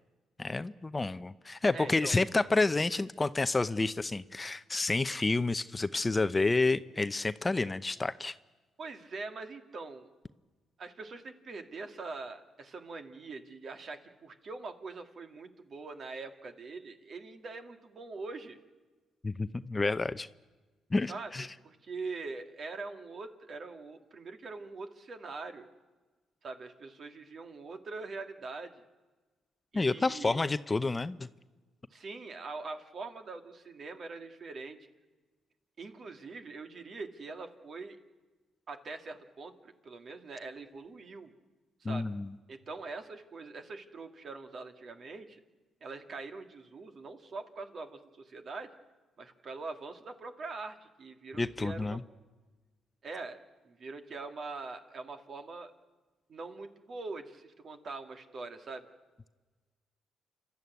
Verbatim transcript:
É longo. É, É porque ele sempre está longo. presente quando tem essas listas assim, cem filmes que você precisa ver, ele sempre está ali, né? Destaque. Pois é, mas então, as pessoas têm que perder essa, essa mania de achar que porque uma coisa foi muito boa na época dele, ele ainda é muito bom hoje, Verdade. sabe? Porque era um outro, era o primeiro que era um outro cenário, sabe? As pessoas viviam outra realidade. E outra forma de E tudo, né? sim, a, a forma da- do cinema era diferente. Inclusive, eu diria que ela foi, até certo ponto, pe- pelo menos, né? Ela evoluiu, sabe? Uhum. Então, essas coisas, essas tropes que eram usadas antigamente, elas caíram em desuso não só por causa do avanço da sociedade, mas pelo avanço da própria arte, que viram De que tudo, era né? uma, é, viram que é uma, é uma forma não muito boa de se contar uma história, sabe?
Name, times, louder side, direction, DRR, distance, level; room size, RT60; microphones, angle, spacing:
voice 1, 0.4-8.3 19.2-20.3 20.9-21.5 29.7-31.3 41.8-42.3 51.4-52.0, left 3 dB, 20° left, 13 dB, 0.6 m, -29 dB
voice 2, 1.7-2.2 8.8-10.1 10.8-18.6 21.1-25.7 26.4-28.8 29.7-30.4 31.9-34.8 35.8-38.0 38.7-41.3 41.8-42.1 42.5-45.4 45.8-48.7 49.2-52.0 53.0-53.4 53.6-55.7 56.3-58.9, right 3 dB, 50° right, 6 dB, 2.1 m, -43 dB
29.0 x 12.5 x 9.5 m, 1.3 s
cardioid pair, 90°, 0 cm